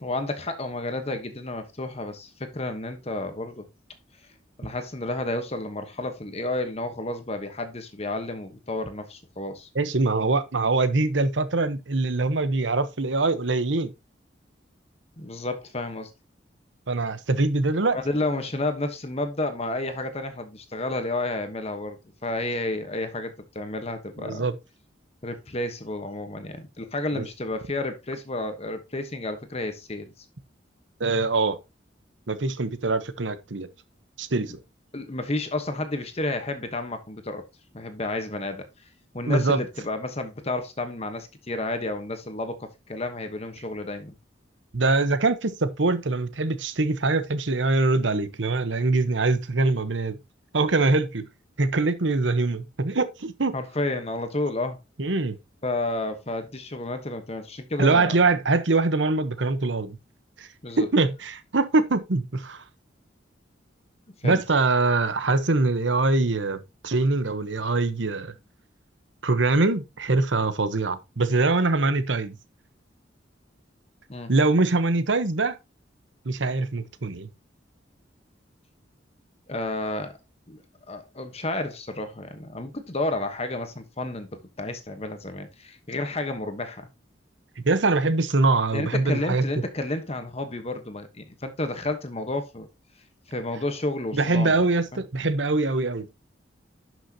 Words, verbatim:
وعندك حق، ومجالاتها جدا مفتوحة، بس الفكرة ان انت برضه، انا حاسس ان الواحد هيوصل لمرحلة في الاي اي ان هو خلاص بقى بيحدث وبيعلم وبيطور نفسه خلاص. ماشي، ما هو ما هو دي ده الفتره اللي, اللي هم بيعرفوا في الاي اي قليلين. بالظبط، فاهم قصدي. فانا هستفيد بده دلوقتي. بعدين لو مشيناها بنفس المبدأ مع اي حاجة تانية احنا بنشتغلها، الاي اي هيعملها برضه، فهي اي اي حاجة انت بتعملها هتبقى بالظبط. replaceable عموما. يعني الحاجة اللي مش بس تبقى فيها replaceable replacing على فكرة هي السيلز. اه آه، مفيش كمبيوتر عارف يقنعك تبيع تشتري زي. مفيش اصلا حد بيشتري هيحب يتعامل مع الكمبيوتر اكتر، هيحب عايز بني ادم. والناس اللي بالظبط، بتبقى مثلا بتعرف تتعامل مع ناس كتير عادي، او الناس اللبقة في الكلام هيبقى لهم شغل دايما. ده اذا كان في السبورت لما بتحب تشتكي في حاجه ما بتحبش الاي اي يرد عليك، لو لا انجزني عايز اتكلم مع بني ادم. How can I help you? Connect me with a human. حرفيا على طول اه. امم ف... فدي الشغلانات اللي ما بتعملش عشان لو هات لي كده. واحد هات لي واحده مرمط بكرامته الارض. بالظبط، بس فهمت. فحاسس ان الاي اي تريننج او الاي اي بروجرامينج حرفه فظيعه، بس لو انا همانيتايز. مم. لو مش همانيتايز بقى مش عارف ممكن تكون ايه. آه... آه، مش عارف الصراحة. يعني ممكن تدور على حاجة مثلا فن انت كنت عايز تعملها زمان، غير حاجة مربحة. يس انا بحب الصناعه لان انت وبحب اتكلمت لان الحاجات. انت اتكلمت عن هوبي برضو، ما- يعني فانت دخلت الموضوع في في موضوع الشغل بحب والصناعة، قوي يا اسطى، فاهم. بحب قوي قوي قوي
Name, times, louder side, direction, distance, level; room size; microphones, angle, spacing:
voice 1, 0.0-3.7 4.6-9.7 15.2-16.1 17.9-24.5 25.2-30.2 34.9-37.5 37.7-38.7 39.1-44.2 53.5-54.8 55.6-58.2 60.6-60.9 64.2-64.4 74.1-74.3 79.5-80.2 80.5-80.6 80.9-86.9 88.7-92.7 93.3-94.7 94.9-95.0, left 2 dB, 35° left, 1.2 m, -31 dB
voice 2, 9.7-13.9 16.9-18.0 24.2-24.5 27.1-27.3 31.0-31.6 32.3-33.7 34.2-34.5 39.3-39.6 44.7-50.2 50.5-51.3 51.6-53.5 55.0-55.4 57.8-60.0 60.4-60.5 60.8-62.6 64.2-68.3 69.2-72.4 74.3-75.5 76.2-77.3 87.6-89.4 94.1-96.1, right 3 dB, 80° right, 1.0 m, -23 dB
11.5 x 6.1 x 2.9 m
head